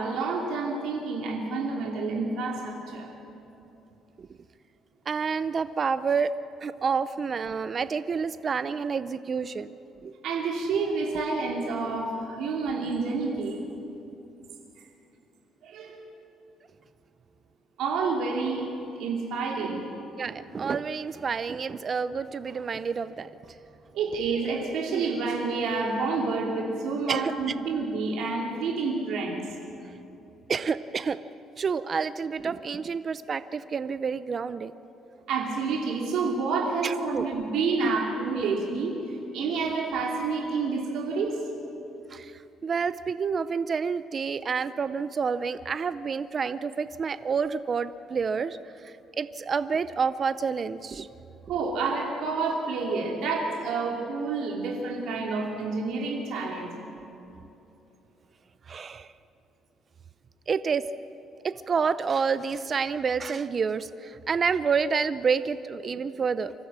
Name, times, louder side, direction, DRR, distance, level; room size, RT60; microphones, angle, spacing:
voice 1, 0.0-3.1 9.3-9.4 10.2-13.6 15.6-16.0 17.8-18.6 19.0-19.9 23.9-29.4 35.3-41.4 51.5-56.7, right 4 dB, 75° right, 0 dB, 2.8 m, -29 dB
voice 2, 5.1-6.3 6.6-9.8 10.0-10.1 20.2-23.3 24.9-25.0 27.1-27.3 30.5-31.2 31.6-34.7 36.8-37.3 37.8-37.9 42.1-48.6 48.8-51.1 58.7-59.1 60.5-60.9 61.4-66.5, right 5 dB, 35° right, 14 dB, 0.5 m, -29 dB
25.0 x 15.5 x 7.4 m, 2.9 s
cardioid pair, 125°, 0 cm